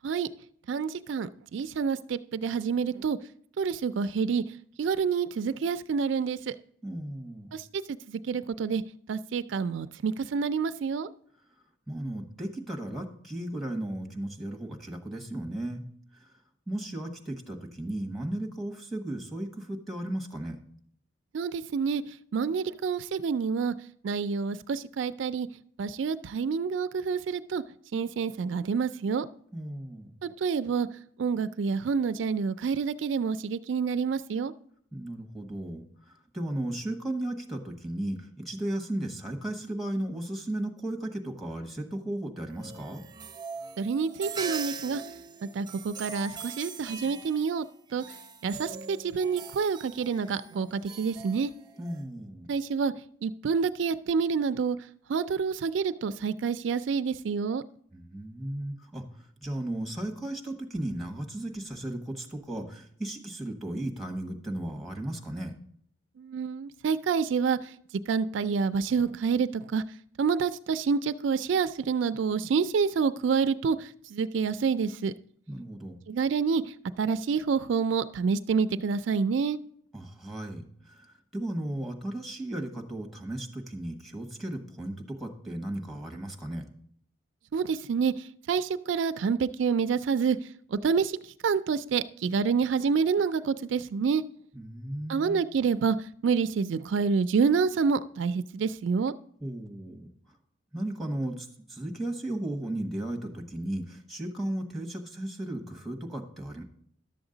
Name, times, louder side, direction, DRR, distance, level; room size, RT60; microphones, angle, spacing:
voice 1, 0.7-3.2 3.6-4.4 4.8-6.5 7.5-7.8 8.1-8.8 9.1-11.1 21.3-22.0 22.3-23.7 24.0-25.5 25.8-27.6 27.9-29.3 30.2-30.9 31.2-34.5 43.8-45.0 45.5-47.7 47.9-48.0 48.4-51.5 52.5-52.9 53.2-54.8 55.1-57.6 66.2-67.7 68.1-69.8 70.2-75.1 76.1-79.6 87.5-90.4 90.7-91.2 91.4-94.2 95.1-96.0 96.2-99.1, right 5 dB, 70° right, 13 dB, 0.4 m, -28 dB
voice 2, 6.8-7.6 11.9-15.8 16.1-16.3 16.7-20.6 29.5-30.1 34.9-43.0 51.8-52.5 57.9-65.5 75.5-76.0 79.9-86.7 94.5-95.4 99.4-100.4 100.7-106.6, right 1 dB, ahead, 2 dB, 1.2 m, -35 dB
sound 1, 42.5-52.0, right 5 dB, 20° right, 0.6 m, -42 dB
11.5 x 7.1 x 3.8 m, 0.64 s
head